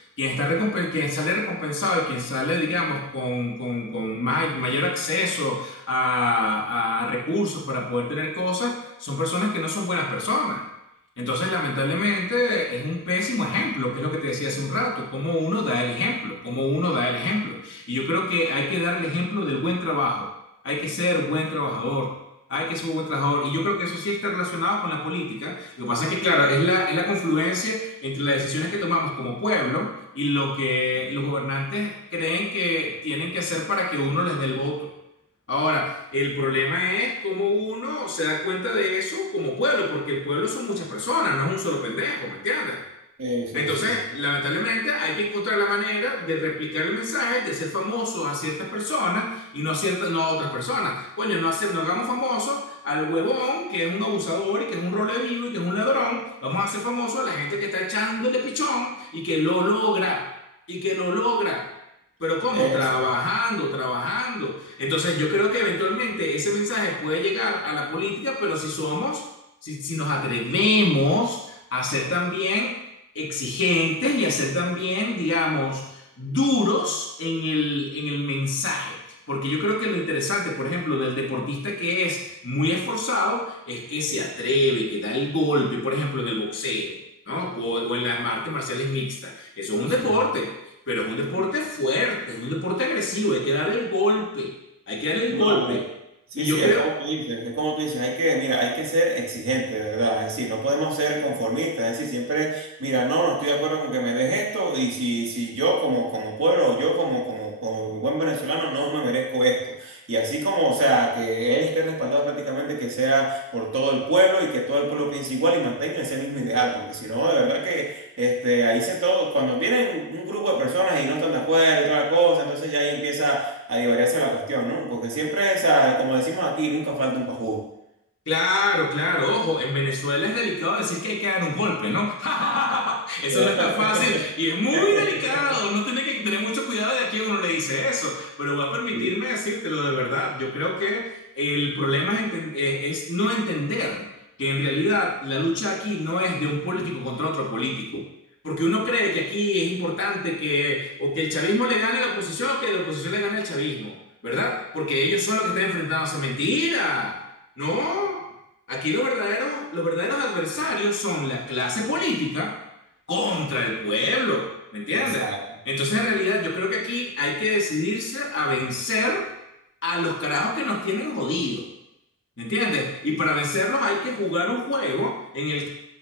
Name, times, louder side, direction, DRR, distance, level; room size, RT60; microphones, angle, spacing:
voice 1, 0.0-10.6 11.2-20.3 20.6-22.1 22.5-34.9 35.5-42.8 43.5-60.3 60.7-61.6 62.2-69.2 69.6-72.7 73.1-79.0 79.3-87.0 87.3-90.5 90.9-94.5 94.9-95.8 96.3-96.8 128.3-141.1 141.4-144.0 144.4-148.0 148.4-154.0 154.2-157.2 157.6-158.2 158.7-162.5 163.1-164.5 164.7-165.3 165.6-169.3 169.8-171.7 172.4-175.7, left 2 dB, 60° left, -2 dB, 1.4 m, -25 dB
voice 2, 43.2-43.9 62.5-62.8 90.0-90.1 95.3-95.8 96.3-127.6 133.3-134.2 134.7-135.6 138.9-139.1 164.9-165.4, right 1 dB, 80° right, 0 dB, 1.4 m, -23 dB
11.0 x 5.9 x 2.3 m, 0.84 s
head